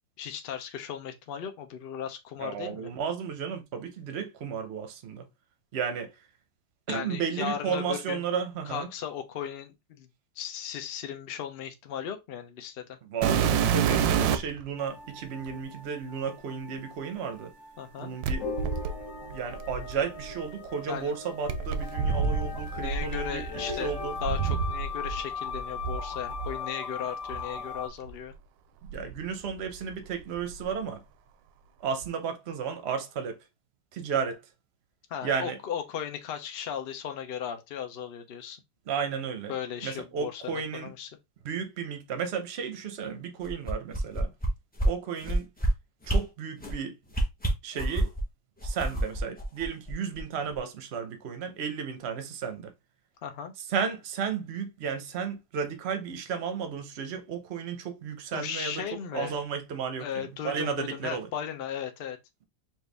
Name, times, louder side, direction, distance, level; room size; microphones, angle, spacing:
voice 1, 0.2-2.9 6.9-8.2 8.7-10.1 10.4-13.0 17.8-18.1 20.9-21.1 22.4-28.3 35.1-38.6 39.5-41.1 53.2-53.5 58.3-59.3 60.0-62.2, left 8 dB, 85° left, 0.5 m, -36 dB
voice 2, 2.4-5.3 5.7-6.1 6.9-8.9 13.0-17.5 18.0-18.4 19.2-23.4 23.7-24.2 28.9-31.0 31.8-33.4 33.9-34.4 35.2-35.6 38.9-39.5 39.8-40.9 41.4-44.3 44.8-45.5 46.0-47.0 47.6-48.1 48.6-52.7 53.6-58.8 59.1-61.3, right 6 dB, 55° right, 0.8 m, -33 dB
sound 1, 13.2-14.6 15.5-15.6 18.2-20.3 21.5-25.2 25.5-26.5 27.3-27.4 28.0-28.1 28.8-29.9 30.2-30.7 32.0-32.1, right 7 dB, 85° right, 1.3 m, -29 dB
sound 2, 14.8-27.9, left 4 dB, 45° left, 1.5 m, -39 dB
sound 3, 43.4-44.5 44.8-44.9 45.2-45.7 46.0-46.2 46.6-46.8 47.1-48.2 48.6-50.2 50.5-50.6, right 1 dB, 15° left, 0.3 m, -29 dB
4.5 x 2.5 x 3.3 m
omnidirectional pair, 1.9 m